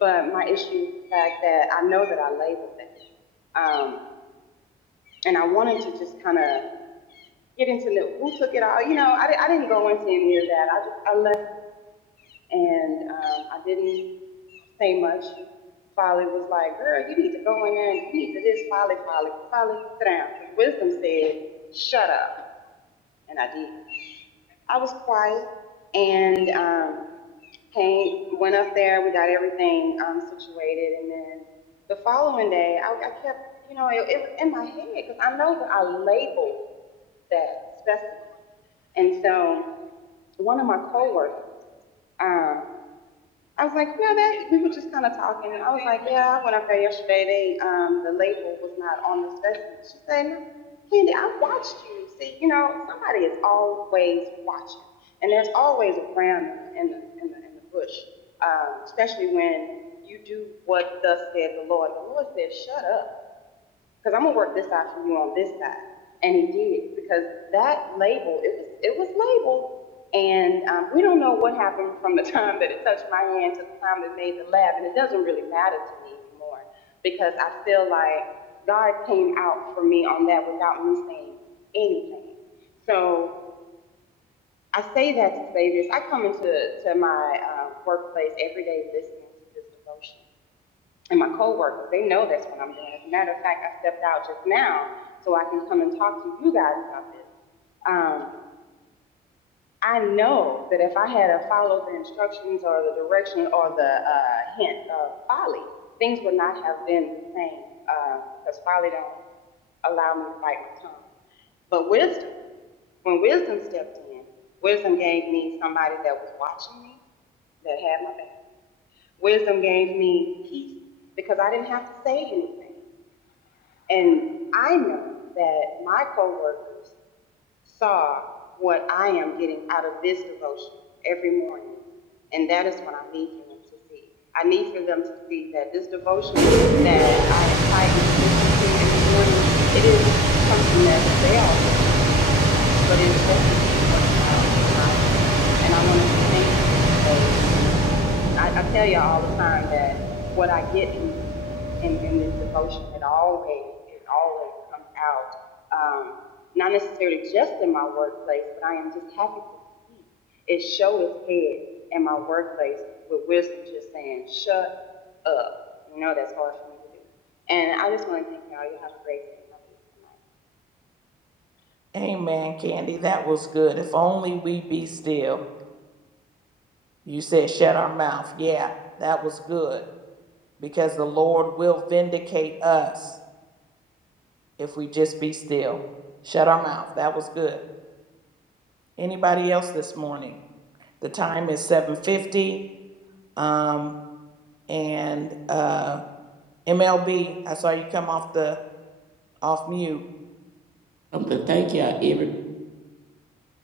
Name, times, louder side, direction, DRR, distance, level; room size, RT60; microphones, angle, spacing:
voice 1, 0.0-2.9 3.5-4.0 5.2-6.7 7.6-11.4 12.5-14.1 14.8-15.3 16.0-21.4 21.7-22.3 23.3-24.2 24.7-25.5 25.9-27.1 27.7-30.2 30.5-31.4 31.9-33.4 33.7-36.6 37.3-37.6 37.9-38.0 38.9-39.6 40.4-41.3 42.2-42.6 43.6-49.6 50.1-50.4 50.9-54.6 55.2-57.4 57.7-58.0 58.4-59.7 60.1-63.1 64.0-65.8 66.2-67.3 67.5-69.6 70.1-73.5 73.8-76.6 77.2-78.2 78.7-81.3 81.7-82.2 82.9-83.3 84.7-89.0 89.9-90.1 91.1-94.9 95.3-97.2 97.8-98.3 99.8-105.7 106.0-109.1 109.8-111.0 111.7-112.3 113.0-114.2 114.6-116.9 117.6-118.3 119.2-120.3 120.5-120.7 121.2-122.5 123.9-124.2 124.5-126.8 127.8-128.3 128.6-130.7 131.0-131.8 132.3-133.6 133.9-134.0 134.3-136.5 136.8-139.5 139.7-140.0 140.5-142.2 142.5-142.6 142.9-145.3 145.6-147.3 148.4-150.0 150.4-151.4 151.8-153.7 154.1-154.5 155.0-155.3 155.7-156.2 156.5-158.9 159.2-159.3 160.5-161.6 161.9-162.8 163.1-164.7 165.2-165.5 165.9-166.8 167.5-169.2, left 9 dB, 70° left, 12 dB, 0.5 m, -23 dB
sound 1, 136.1-152.8, right 1 dB, 75° right, 2.7 m, -20 dB
voice 2, 171.9-175.4 177.1-178.7 179.0-179.8 180.6-183.1 184.6-185.8 186.2-187.6 189.0-190.4 191.0-192.6 193.4-193.9 194.7-196.0 196.7-198.6 199.4-200.0, right 3 dB, 25° right, 10 dB, 0.6 m, -23 dB
voice 3, 201.1-202.3, right 4 dB, 55° right, 7 dB, 0.9 m, -22 dB
9.8 x 6.4 x 3.6 m, 1.3 s
cardioid pair, 80°, 17 cm